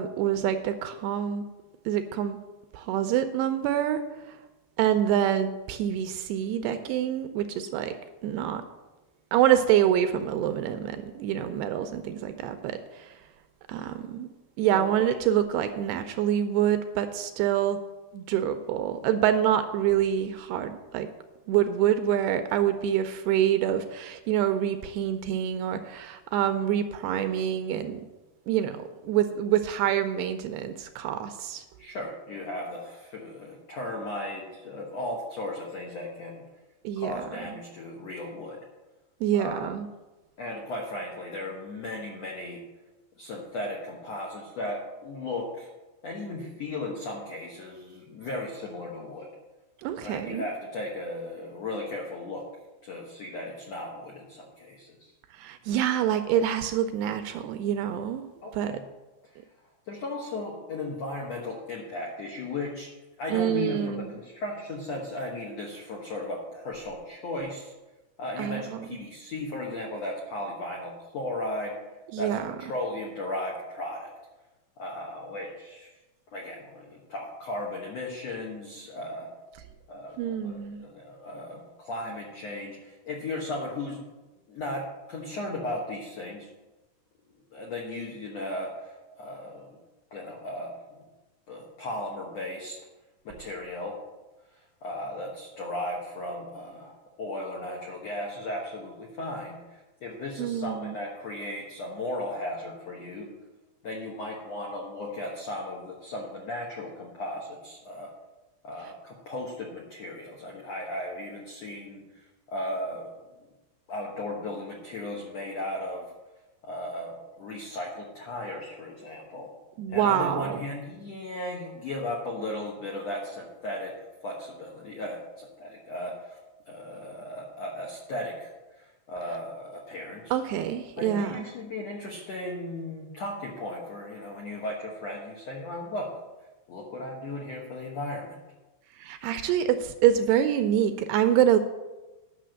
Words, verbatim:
was like the com is it composite lumber, and then P V C decking, which is like not, I want to stay away from aluminum and, you know, metals and things like that, but um yeah, I wanted it to look like naturally wood but still durable, but not really hard like wood wood where I would be afraid of, you know, repainting or um repriming and, you know, with with higher maintenance costs. Sure, you have the termites, uh, all sorts of things that can yeah. cause damage to real wood. Yeah. Um, and quite frankly, there are many, many synthetic composites that look and even feel in some cases very similar to wood. Okay. And you have to take a really careful look to see that it's not wood in some cases. Yeah, like it has to look natural, you know, okay. but... There's also an environmental impact issue, which I don't mm. mean it from a construction sense, I mean this from sort of a personal choice. Uh, you uh, mentioned P V C, for example, that's polyvinyl chloride, that's yeah. a petroleum-derived product, uh, which, again, when you talk carbon emissions, uh, uh, hmm. uh, climate change, if you're someone who's not concerned about these things, then using a you know, uh, polymer-based material uh, that's derived from uh, oil or natural gas is absolutely fine. If this is something that creates a moral hazard for you, then you might want to look at some of the, some of the natural composites, uh, uh, composted materials. I mean, I, I've even seen uh, outdoor building materials made out of uh, recycled tires, for example. And wow. on the one hand, yeah, you give up a little bit of that synthetic flexibility, uh, synthetic, uh, uh, aesthetic uh, appearance. Okay, but yeah. It may actually be an interesting talking point for, you know, when you invite your friends, you say, well, look, look what I'm doing here for the environment. Actually, it's it's very unique. I'm gonna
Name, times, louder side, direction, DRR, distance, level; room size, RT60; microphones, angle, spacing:
voice 1, 0.0-1.4 1.9-2.4 2.7-4.4 4.8-7.9 8.2-8.6 9.3-13.2 13.7-14.3 14.6-17.8 18.1-21.1 21.5-28.0 28.5-31.6 36.8-37.6 39.2-39.9 49.8-50.5 55.3-58.3 58.5-58.8 63.3-64.2 68.4-69.0 72.1-72.6 80.2-80.9 100.4-101.0 119.8-120.6 130.3-131.4 139.0-141.6, right 10 dB, 80° right, 8 dB, 2.4 m, -26 dB
voice 2, 14.7-15.1 31.8-36.4 37.0-38.6 39.4-39.7 40.4-42.6 43.2-45.7 46.0-49.3 50.0-52.5 52.8-55.1 56.0-56.2 58.4-58.8 59.3-59.4 59.9-62.9 63.2-67.7 68.2-71.8 72.2-74.1 74.8-75.9 76.3-79.3 79.9-84.0 84.5-86.5 87.5-89.8 90.1-91.0 91.5-92.8 93.2-94.0 94.5-103.3 103.8-108.1 108.6-113.1 113.9-116.1 116.6-119.5 119.9-123.9 124.2-126.4 126.7-130.4 131.0-136.1 136.7-138.4, left 1 dB, 75° left, -1 dB, 1.5 m, -36 dB
10.0 x 6.3 x 7.6 m, 1.1 s
omnidirectional pair, 5.0 m